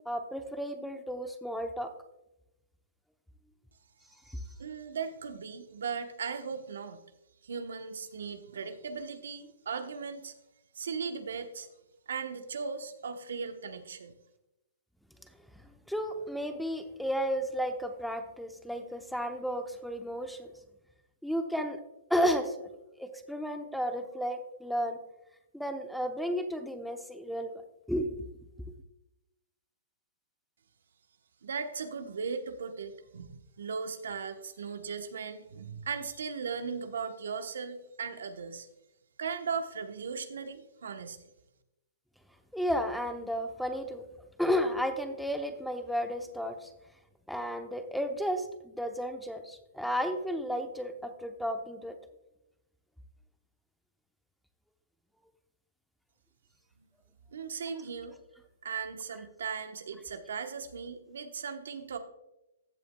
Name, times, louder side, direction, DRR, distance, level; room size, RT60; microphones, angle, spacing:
voice 1, 0.1-1.9 15.9-20.5 21.2-21.8 22.1-22.7 23.0-25.0 25.5-27.6 27.9-28.3 42.5-44.0 44.4-46.7 47.3-51.9, equal, ahead, 7 dB, 0.7 m, -33 dB
voice 2, 4.6-7.0 7.4-10.3 10.7-11.7 12.1-14.2 31.4-38.7 39.2-41.2 57.3-58.2 58.6-62.0, right 5 dB, 75° right, 8 dB, 1.0 m, -37 dB
15.0 x 7.7 x 2.2 m, 0.91 s
hypercardioid pair, 135°, 0 cm